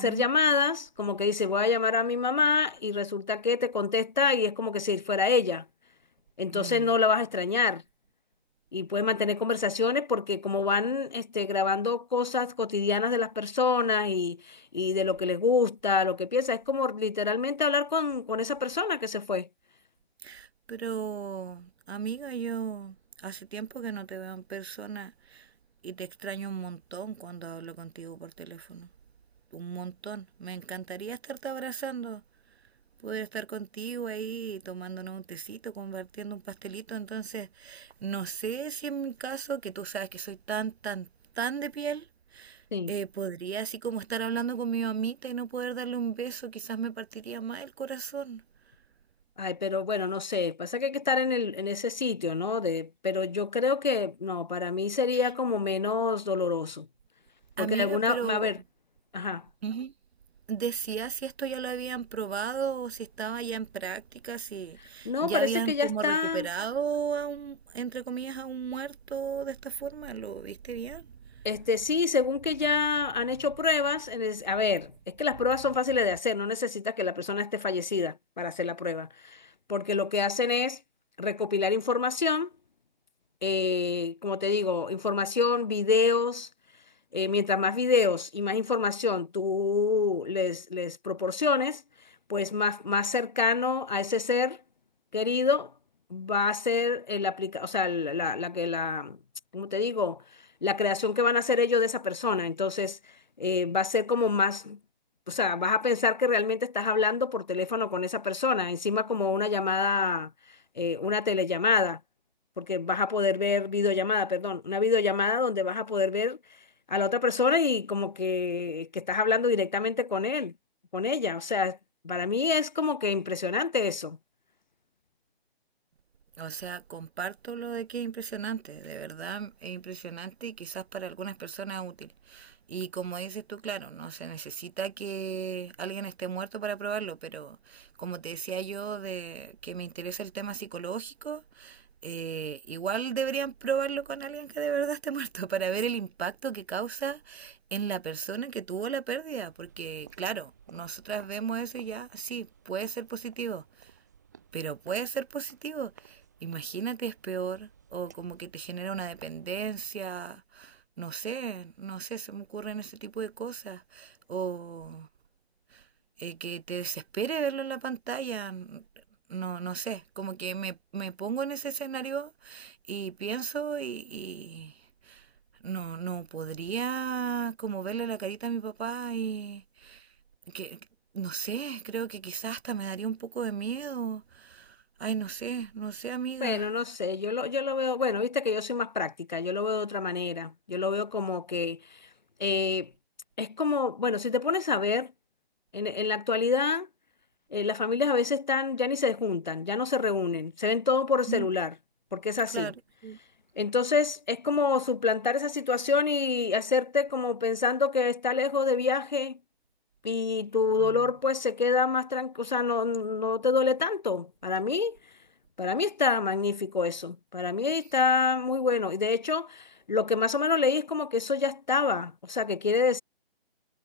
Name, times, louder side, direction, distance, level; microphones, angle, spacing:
voice 1, 0.0-5.6 6.4-7.8 8.7-19.5 42.7-42.9 49.4-56.9 57.6-58.6 59.1-59.4 65.0-66.5 71.4-79.4 79.7-80.8 81.2-82.5 83.4-86.5 87.1-91.8 92.3-94.6 95.1-95.7 96.1-99.2 99.5-100.2 100.6-103.0 103.4-104.8 105.3-110.3 110.8-112.0 112.6-116.4 116.9-120.5 120.9-121.8 122.0-124.2 186.4-191.8 192.4-192.9 193.4-195.1 195.7-196.9 197.5-201.7 202.1-202.7 203.6-209.4 210.0-215.0 215.6-223.0, left 5 dB, 45° left, 0.9 m, -27 dB
voice 2, 6.5-6.9 20.2-25.5 25.8-28.9 29.5-32.2 33.0-41.1 41.4-42.6 42.9-48.4 55.1-55.3 57.6-58.5 59.6-59.9 60.5-71.1 71.4-71.5 126.4-153.9 154.5-165.1 165.7-165.9 166.2-168.8 169.3-175.3 175.6-180.1 180.5-180.8 181.1-186.7 201.3-201.5 202.5-202.7 203.0-203.2 210.8-211.1, right 7 dB, 80° right, 0.7 m, -35 dB
sound 1, 149.3-160.2, right 7 dB, 15° right, 1.5 m, -58 dB
hypercardioid pair, 175°, 31 cm